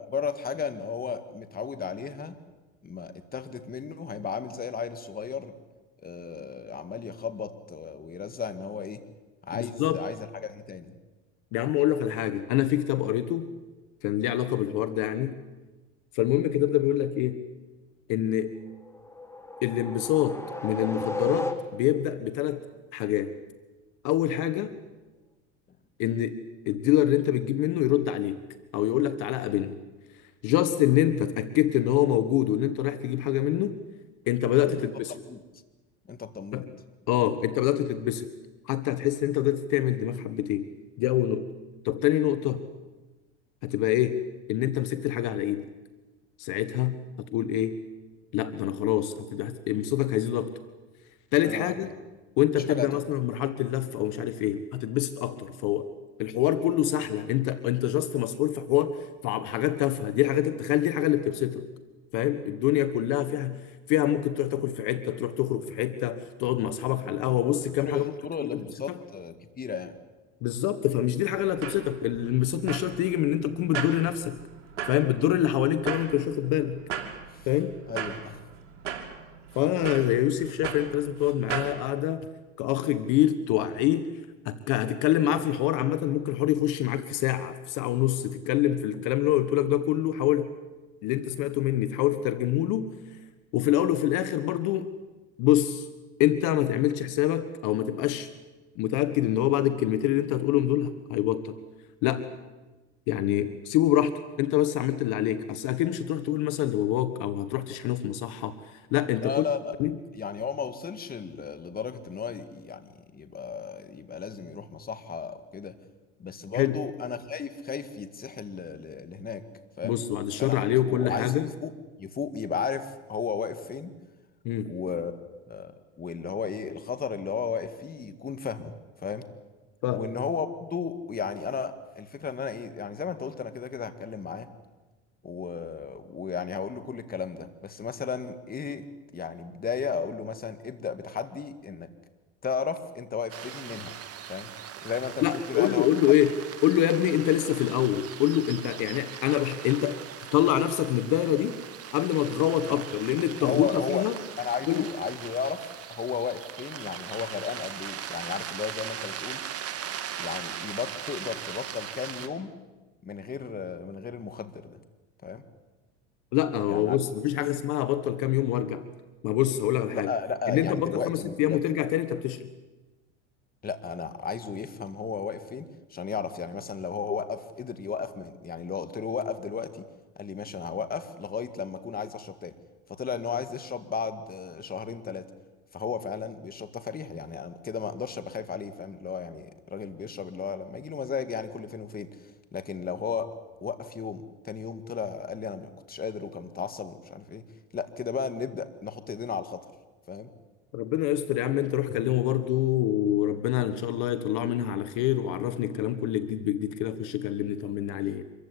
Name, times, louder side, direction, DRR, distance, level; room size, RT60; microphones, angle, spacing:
voice 1, 0.0-2.4 2.8-5.5 6.0-9.0 9.4-11.0 34.6-34.9 35.3-35.4 36.1-36.7 51.4-52.0 52.7-53.0 67.8-70.0 77.3-77.5 77.9-78.4 109.2-109.8 110.2-115.8 116.2-119.5 119.8-120.0 120.4-121.4 121.6-121.7 122.0-123.9 124.7-125.2 125.5-128.7 129.0-129.2 129.9-134.5 135.2-138.8 139.1-141.9 142.4-144.0 144.3-144.5 144.8-145.9 153.4-154.1 154.4-159.4 160.2-162.5 163.0-164.8 165.2-165.4 166.7-167.0 167.4-167.5 169.9-171.6 173.6-179.8 180.2-182.5 182.9-185.2 185.7-193.3 193.6-197.4 197.7-199.7 200.1-200.3, left 6 dB, 25° left, 11 dB, 2.0 m, -34 dB
voice 2, 9.5-10.0 11.5-13.5 14.0-15.4 16.1-17.4 18.1-18.5 19.6-22.6 22.9-23.3 24.0-24.7 26.0-26.3 26.7-28.4 28.7-29.8 30.4-33.8 34.3-35.1 36.5-36.7 37.1-38.3 38.6-40.7 41.0-41.4 41.8-42.6 43.6-44.2 44.5-45.7 46.4-47.0 47.3-47.8 48.3-50.5 51.3-51.9 52.4-55.9 56.2-61.6 62.1-63.6 63.9-68.1 68.4-68.6 70.4-74.4 74.9-76.8 77.5-77.7 79.5-82.3 82.6-84.1 84.4-90.5 91.0-92.9 93.5-94.9 95.4-95.9 96.2-98.3 98.7-101.5 102.0-102.3 103.1-108.5 108.9-109.4 109.8-109.9 116.5-116.8 119.8-121.5 124.4-124.7 129.8-130.1 145.2-146.3 146.6-150.0 150.3-151.6 151.9-154.1 154.7-154.9 166.3-168.8 169.2-170.1 170.5-172.4 200.7-208.2, left 13 dB, 60° left, 13 dB, 1.4 m, -26 dB
sound 1, 18.8-22.1, left 2 dB, 10° left, 2.1 m, -34 dB
sound 2, 71.3-81.8, right 8 dB, 85° right, 2.9 m, -38 dB
sound 3, 143.3-162.3, right 9 dB, 40° right, 2.2 m, -39 dB
25.5 x 15.0 x 10.0 m, 1.2 s
hypercardioid pair, 95°, 35 cm